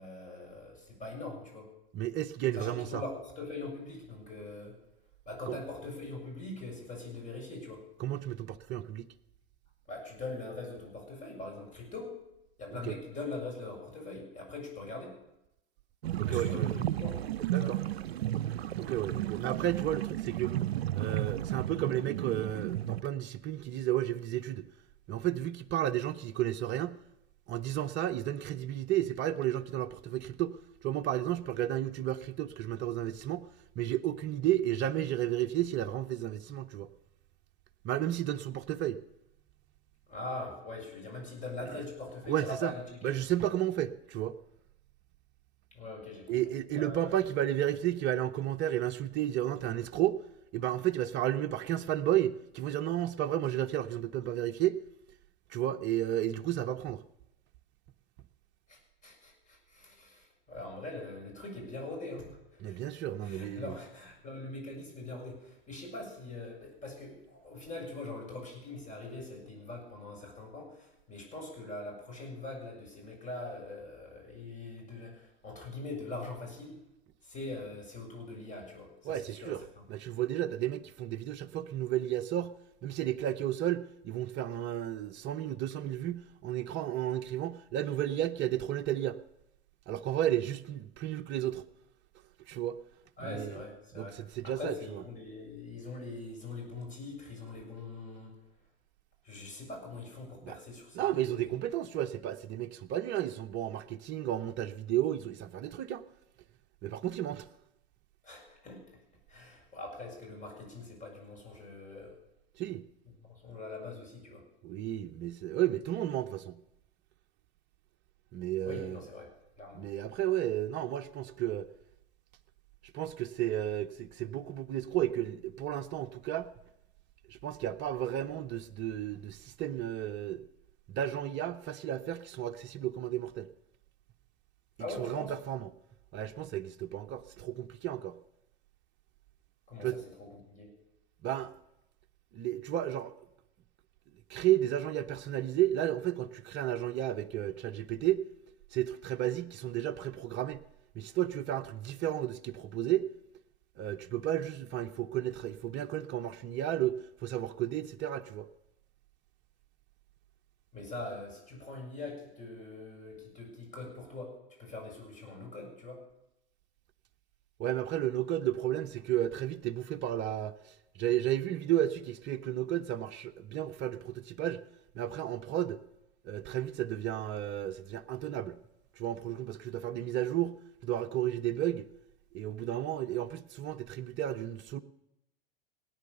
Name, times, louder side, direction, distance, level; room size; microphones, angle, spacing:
voice 1, 0.0-1.7 2.5-4.7 5.3-7.8 9.9-12.2 12.6-15.1 16.3-17.2 17.5-17.7 40.1-43.1 45.7-46.4 46.8-47.2 58.7-62.8 63.2-76.8 77.2-79.6 93.2-94.2 94.4-98.4 99.2-101.5 108.2-108.8 109.3-112.1 113.2-114.4 118.6-119.3 119.6-119.8 134.8-135.3 139.7-140.3 140.6-140.7 160.7-164.3 164.6-166.0, left 2 dB, 25° left, 7.0 m, -42 dB
voice 2, 1.9-3.0 5.5-5.6 8.0-9.1 12.9-13.0 16.2-16.7 17.5-17.8 18.8-20.5 20.9-24.7 25.1-27.0 27.5-33.5 33.8-36.9 37.8-39.0 42.3-42.7 43.0-44.3 46.3-50.2 50.5-54.8 55.5-57.0 62.6-63.8 79.0-79.6 79.9-82.5 82.8-89.2 89.9-91.6 92.5-92.8 93.2-93.6 93.9-95.0 100.4-100.6 100.9-106.0 106.8-107.5 112.6-112.9 114.6-116.6 118.3-119.0 119.7-121.7 122.9-126.5 127.3-130.4 130.9-133.5 135.0-135.7 136.1-138.2 139.8-140.0 141.2-141.5 142.3-143.1 144.3-148.2 148.7-150.6 150.9-153.1 153.8-158.5 167.6-174.6 174.9-175.8 176.2-178.6 179.0-181.9 182.3-184.8, right 12 dB, 35° right, 0.8 m, -32 dB
sound 1, 16.0-23.0, right 13 dB, 75° right, 0.5 m, -33 dB
18.0 x 9.5 x 6.8 m
figure-of-eight pair, 90°, 32 cm